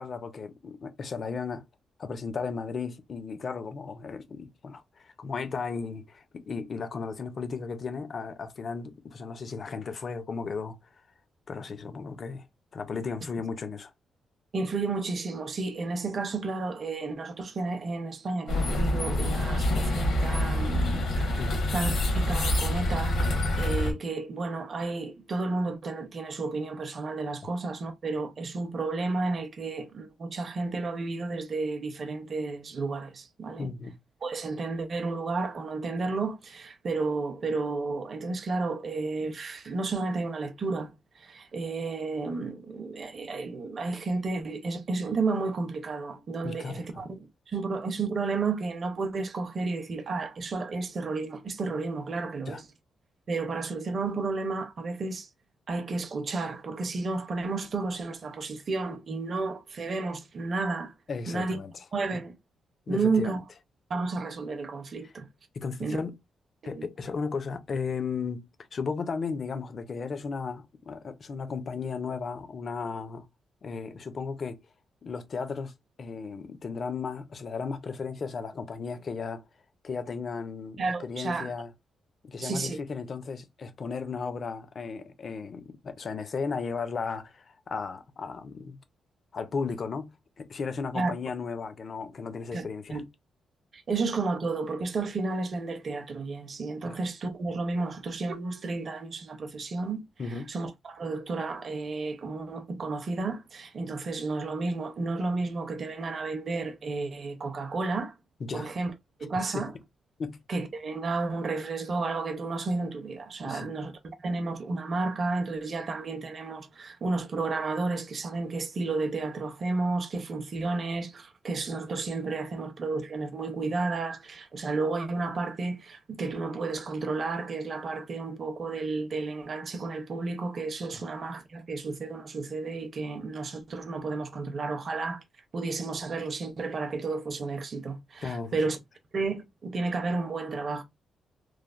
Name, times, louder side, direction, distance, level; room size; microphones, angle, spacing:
voice 1, 0.0-1.6 2.0-10.8 11.5-12.5 12.7-13.9 21.4-21.6 33.6-33.9 46.4-47.0 52.5-52.6 61.1-61.7 62.9-63.3 65.0-65.1 65.5-66.2 66.6-73.3 73.6-74.6 75.0-79.4 79.8-81.7 82.2-88.8 89.3-93.0 96.8-97.0 100.2-100.5 108.4-108.7 109.4-109.7 110.2-110.4 113.4-113.7 130.9-131.0 138.2-138.6, left 5 dB, 45° left, 0.4 m, -35 dB
voice 2, 14.5-21.4 21.7-33.7 34.2-47.2 47.5-52.6 53.3-55.3 55.7-60.9 61.3-61.6 61.9-62.3 62.9-63.4 63.9-65.3 65.8-66.0 66.6-66.9 80.8-81.5 82.4-82.8 90.9-91.1 92.5-92.6 92.9-93.0 93.7-100.0 100.5-108.1 108.5-108.9 109.2-109.7 110.5-113.9 114.2-135.2 135.5-138.8 139.1-140.8, right 3 dB, 45° right, 0.6 m, -32 dB
sound 1, 18.5-23.9, left 1 dB, 80° left, 1.1 m, -26 dB
3.1 x 2.0 x 2.4 m
cardioid pair, 120°, 0 cm